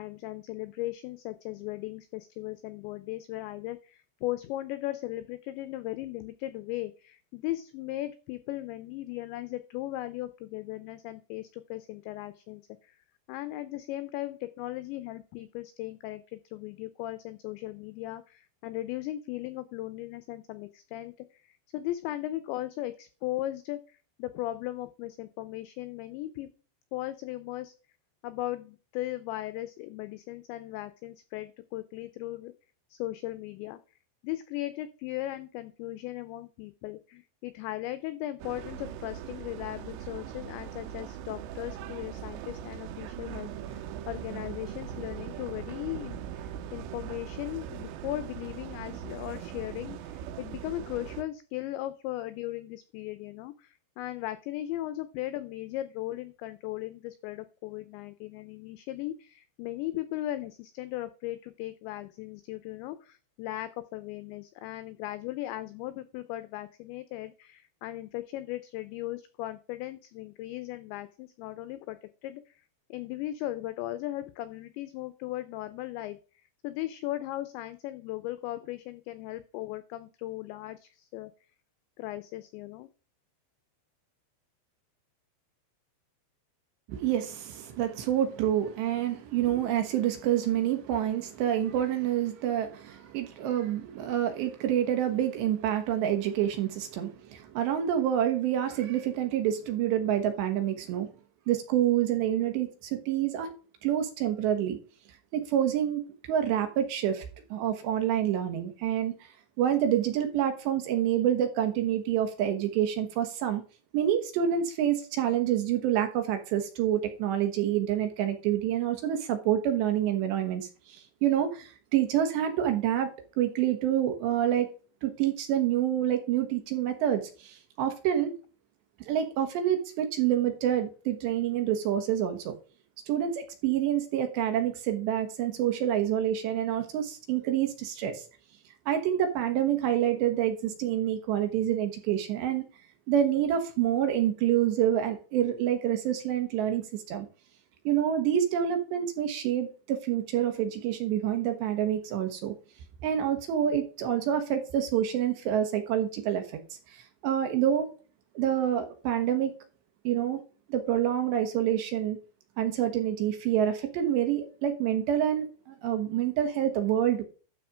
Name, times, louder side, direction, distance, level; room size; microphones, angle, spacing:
voice 1, 0.0-13.0 13.3-26.5 26.9-27.7 28.2-32.5 32.9-33.8 34.2-72.6 72.9-76.2 76.6-81.3 82.0-82.9, left 15 dB, 85° left, 2.5 m, -37 dB
sound 1, 38.4-51.2, right 9 dB, 85° right, 3.3 m, -40 dB
voice 2, 86.9-101.1 101.5-103.5 103.8-104.8 105.3-106.0 106.3-107.2 107.5-109.1 109.6-113.6 113.9-123.1 123.4-124.7 125.0-128.3 129.1-132.5 133.1-138.2 138.9-142.6 143.1-147.3 147.8-152.5 153.0-156.4 156.9-157.9 158.3-159.5 160.0-160.4 160.7-162.2 162.6-167.2, right 10 dB, 70° right, 3.1 m, -27 dB
12.5 x 4.3 x 4.9 m
omnidirectional pair, 5.9 m